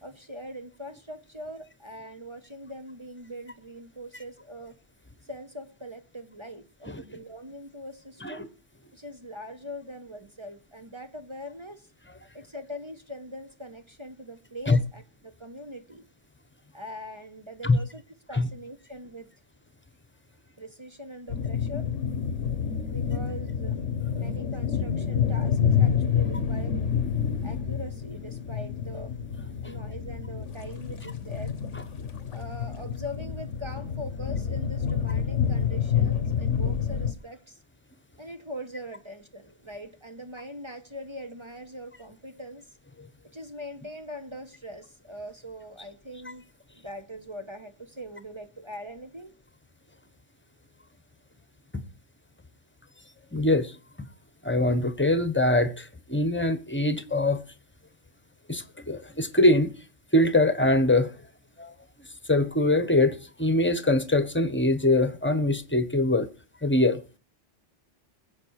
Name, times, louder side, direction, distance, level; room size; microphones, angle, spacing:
voice 1, 0.0-4.8 5.3-8.5 8.9-11.9 12.3-16.0 16.7-18.0 18.3-19.3 20.6-21.9 22.9-23.8 24.1-26.9 27.4-29.1 29.6-31.6 32.3-37.6 38.2-42.6 43.3-46.4 46.7-49.3, equal, 25° right, 0.9 m, -42 dB
sound 1, 21.3-37.1, left 7 dB, 85° left, 1.4 m, -28 dB
voice 2, 53.3-54.1 54.4-57.4 58.5-59.7 60.1-61.2 61.6-61.7 62.3-66.3 66.6-67.0, left 2 dB, 10° left, 1.1 m, -23 dB
20.0 x 8.1 x 4.7 m
omnidirectional pair, 1.2 m